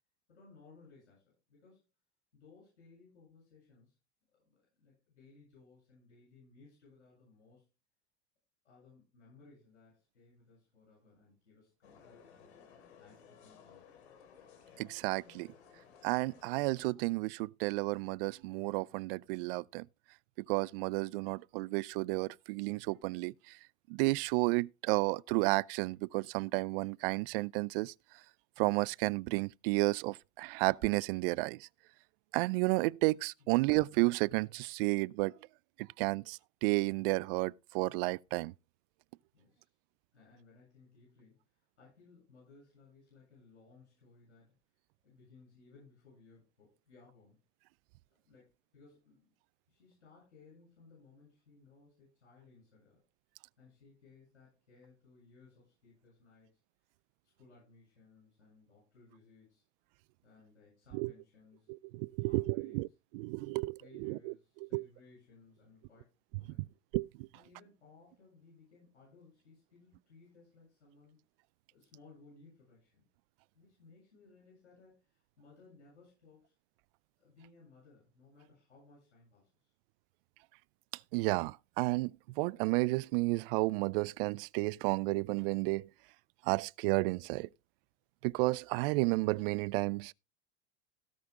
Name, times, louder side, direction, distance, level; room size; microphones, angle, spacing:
voice 1, 0.3-1.8 2.3-4.0 4.3-7.7 8.6-12.7 13.0-14.2 33.5-33.6 39.3-39.7 40.1-44.5 45.0-47.4 48.1-49.3 49.7-53.0 53.6-56.5 57.4-59.6 60.2-61.7 62.2-62.8 63.5-66.1 66.4-66.7 67.3-71.2 71.7-73.1 73.5-76.5 77.2-79.7, left 4 dB, 85° left, 7.8 m, -61 dB
sound 1, 11.8-16.9, left 7 dB, 70° left, 2.5 m, -58 dB
voice 2, 14.8-15.5 16.0-19.8 20.5-23.3 23.9-27.9 28.6-31.7 32.3-35.3 35.8-38.5 60.9-61.1 61.9-62.9 63.1-64.3 64.7-64.8 66.9-67.3 81.1-82.1 82.4-85.9 86.4-87.5 88.2-90.1, right 24 dB, 55° right, 0.5 m, -32 dB
17.0 x 5.7 x 3.6 m
hypercardioid pair, 90°, 34 cm